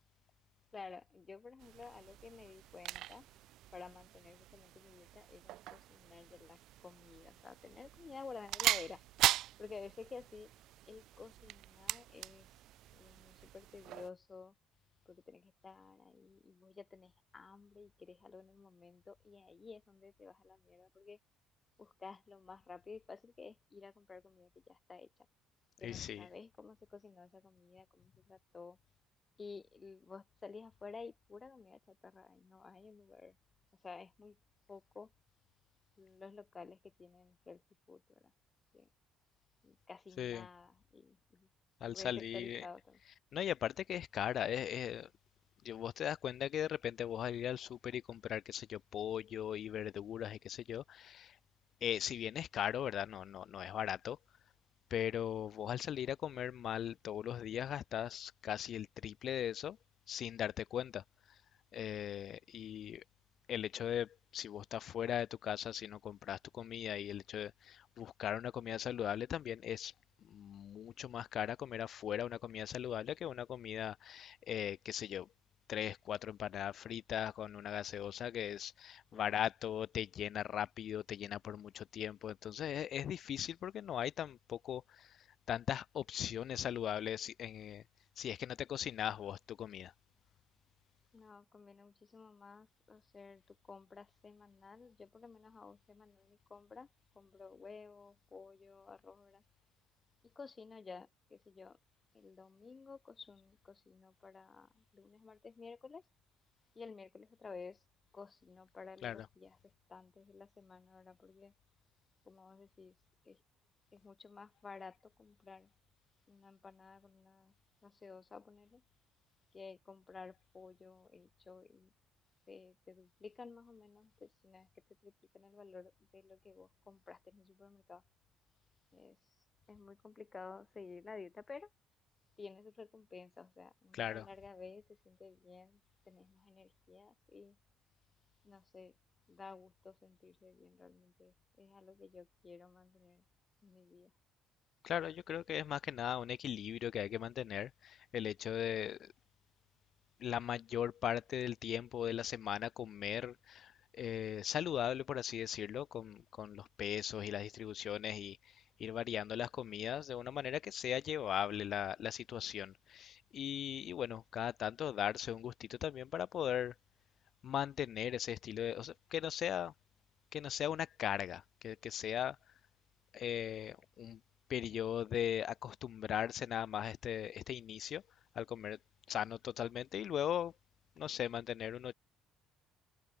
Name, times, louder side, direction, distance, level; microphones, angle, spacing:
voice 1, 0.7-3.3 3.7-9.0 9.6-10.5 10.9-12.5 12.9-14.5 15.1-21.2 21.8-25.1 25.8-28.8 29.4-33.4 33.8-34.4 34.7-35.1 36.0-37.6 37.9-38.3 38.7-38.9 39.6-41.5 41.9-43.0 79.1-79.4 91.1-96.9 97.1-99.4 100.4-101.8 102.1-106.0 106.7-107.8 108.1-109.6 109.9-111.5 112.2-112.9 113.2-113.4 113.9-115.7 116.3-117.5 117.8-118.8 119.5-121.9 122.5-124.7 125.0-128.0 128.9-129.2 129.7-131.7 132.4-135.8 136.1-137.6 138.4-138.9 139.3-143.2 143.6-144.1, left 4 dB, 30° left, 2.6 m, -53 dB
sound 1, 1.6-14.1, right 15 dB, 70° right, 1.0 m, -40 dB
voice 2, 25.8-26.3 40.2-40.5 41.8-42.7 43.0-45.1 45.6-51.4 51.8-54.2 54.9-59.8 60.1-61.0 61.7-63.0 63.5-69.9 70.2-75.3 75.7-85.2 85.5-87.8 88.2-89.9 109.0-109.3 133.9-134.3 144.8-149.1 150.2-166.7 167.4-169.7 170.3-172.4 173.1-174.2 174.5-178.0 178.3-178.8 179.1-180.5 181.0-181.9, left 10 dB, 60° left, 0.7 m, -39 dB
supercardioid pair, 75°, 0 cm